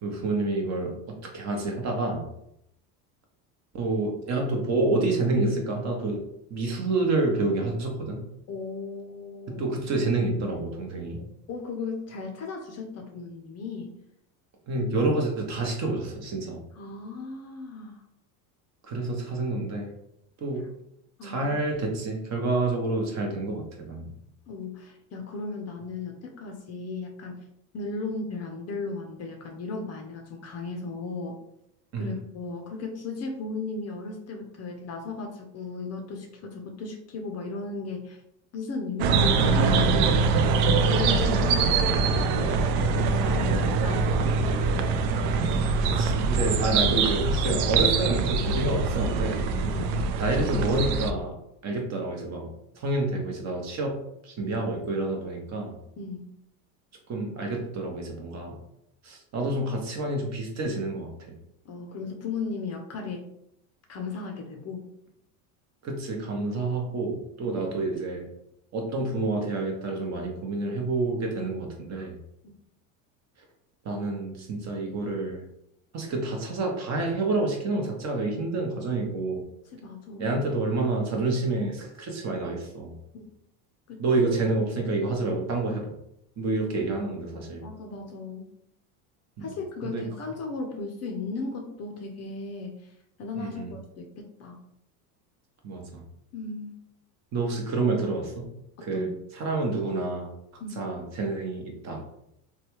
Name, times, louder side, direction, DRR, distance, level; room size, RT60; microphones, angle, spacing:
voice 1, 0.0-0.9 1.3-2.2 3.7-6.2 6.5-8.2 9.6-11.2 14.7-16.6 18.8-19.9 20.4-20.6 21.2-24.1 31.9-32.2 41.2-41.4 45.9-49.4 50.2-51.4 51.6-52.5 52.8-53.9 54.2-55.8 57.1-58.6 59.0-61.1 65.8-68.2 68.7-72.2 73.8-75.4 75.9-79.4 80.2-82.9 84.0-85.8 86.4-87.6 89.4-89.5 89.8-90.0 93.4-93.7 95.6-96.0 97.3-98.3 98.8-100.3 100.8-102.0, right 2 dB, 35° right, 2 dB, 0.8 m, -28 dB
voice 2, 8.5-9.6 11.2-13.9 16.8-18.0 21.2-21.5 24.5-27.4 27.7-31.4 32.0-38.2 38.5-40.5 40.9-42.6 43.0-44.6 49.6-50.1 56.0-56.2 61.7-63.3 63.9-64.9 67.4-67.6 79.8-80.4 83.1-83.2 83.9-84.0 87.6-88.5 89.4-92.9 93.2-94.6 96.3-96.7 98.9-99.1 100.6-100.8, left 3 dB, 35° left, 3 dB, 0.5 m, -36 dB
City Ambience, 39.0-51.1, right 4 dB, 65° right, 0.5 m, -23 dB
3.1 x 2.3 x 3.0 m, 0.79 s
supercardioid pair, 100°, 45 cm